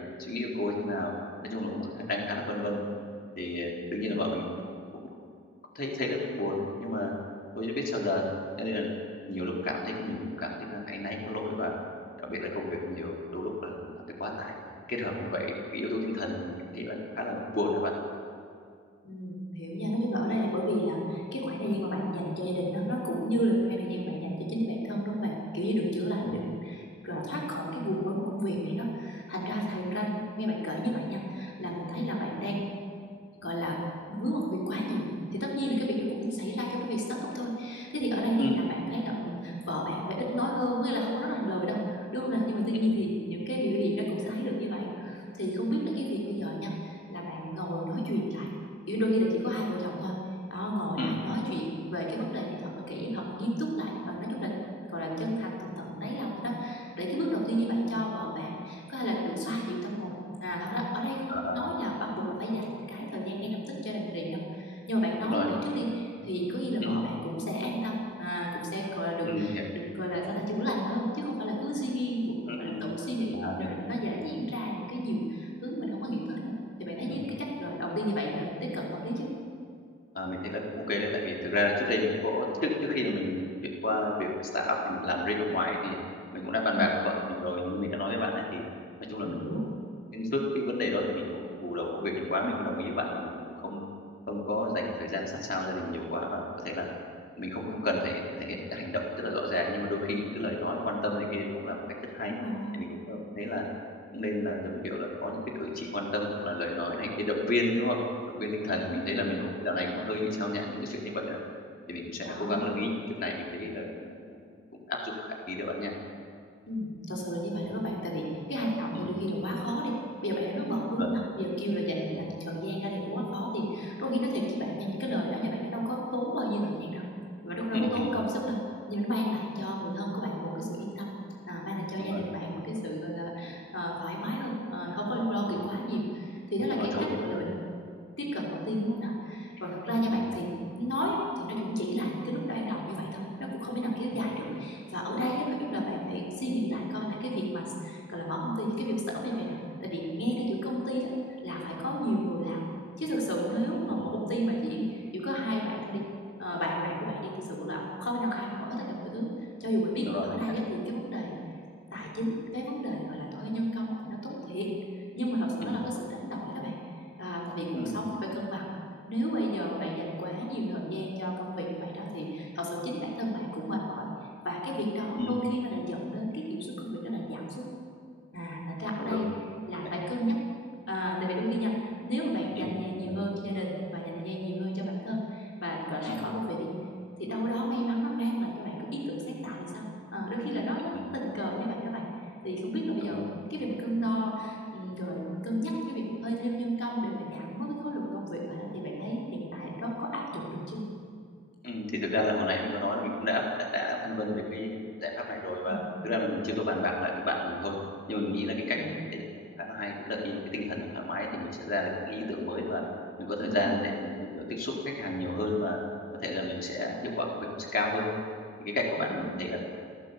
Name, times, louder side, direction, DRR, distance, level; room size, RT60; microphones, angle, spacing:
voice 1, 0.0-2.8 3.4-4.5 5.7-7.1 7.5-8.3 8.6-8.9 9.3-11.7 12.2-14.6 14.9-17.9 26.2-26.3 38.4-38.6 51.0-51.1 61.3-61.6 65.3-65.5 66.8-67.0 69.2-69.6 72.5-72.8 73.3-73.7 77.1-77.3 80.1-83.4 83.8-86.0 86.3-88.6 89.1-89.4 90.1-93.9 94.3-96.9 97.4-101.8 102.1-102.3 102.7-103.6 104.1-108.0 108.3-111.4 111.9-114.1 114.9-115.1 115.5-115.9 118.9-119.1 121.0-121.1 122.1-122.2 127.7-128.1 132.0-132.2 136.7-137.4 140.0-140.2 144.1-144.3 153.9-154.0 160.1-160.3 165.6-165.8 167.7-168.0 175.2-175.3 179.0-179.2 182.5-182.6 183.0-183.1 186.1-186.2 190.9-191.0 193.0-193.2 201.6-205.8 206.0-207.7 208.1-208.8 209.1-209.2 209.6-212.8 213.2-215.8 216.2-218.0 218.6-219.6, left 1 dB, 50° left, 0 dB, 4.3 m, -31 dB
voice 2, 4.1-4.4 19.0-32.7 33.4-33.8 34.1-48.5 48.9-50.1 50.5-54.5 54.9-60.1 60.4-79.3 86.7-86.9 89.2-89.7 102.2-102.8 108.9-109.1 112.2-112.6 116.7-119.9 120.2-127.0 127.4-128.6 128.9-131.1 131.5-137.6 138.2-140.5 140.7-151.1 151.4-152.6 153.0-156.0 156.4-159.3 159.6-161.4 161.9-164.7 165.0-166.8 167.2-168.7 169.1-174.1 174.4-177.6 178.3-179.3 179.7-180.4 180.9-186.7 187.2-189.8 190.1-192.1 192.4-193.2 193.5-200.8 205.7-205.8 208.7-209.1 213.4-213.8 218.9-219.2, equal, 80° left, -1 dB, 5.9 m, -32 dB
27.0 x 15.0 x 8.5 m, 2.2 s
head